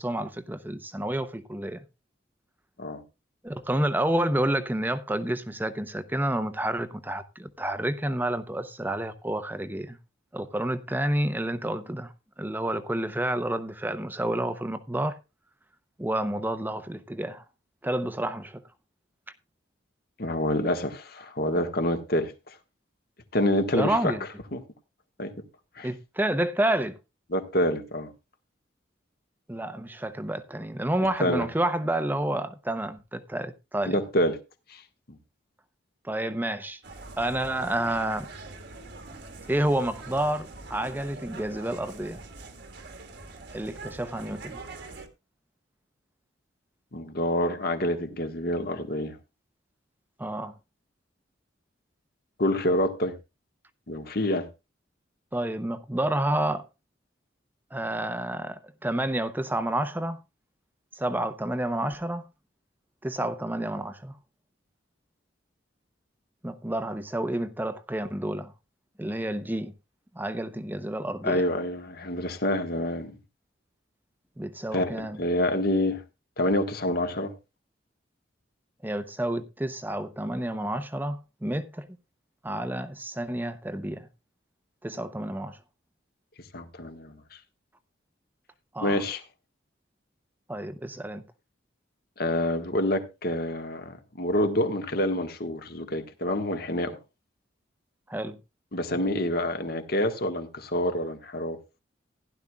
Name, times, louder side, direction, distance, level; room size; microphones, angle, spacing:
voice 1, 0.0-1.8 3.4-10.0 10.3-15.2 16.0-17.4 17.8-18.6 23.7-24.2 25.8-27.0 29.5-34.0 36.0-36.8 37.2-38.3 39.5-42.2 43.5-44.6 50.2-50.5 55.3-56.7 57.7-60.2 60.9-62.3 63.0-64.2 66.4-68.5 69.0-69.7 70.1-71.4 74.4-75.2 78.8-81.9 82.4-84.1 84.8-85.6 88.7-89.0 90.5-91.2 98.1-98.4, right 1 dB, 10° right, 0.8 m, -29 dB
voice 2, 20.2-22.3 23.3-24.1 24.5-24.6 25.2-25.3 25.8-25.9 27.3-28.1 31.2-31.5 33.9-34.4 46.9-49.2 52.4-53.1 53.9-54.5 71.2-73.1 74.7-76.0 76.4-77.3 86.5-87.2 88.8-89.2 92.2-97.0 98.7-101.6, left 1 dB, 55° left, 1.6 m, -27 dB
sound 1, 36.8-45.1, right 3 dB, 60° right, 1.7 m, -43 dB
16.0 x 11.5 x 2.3 m
head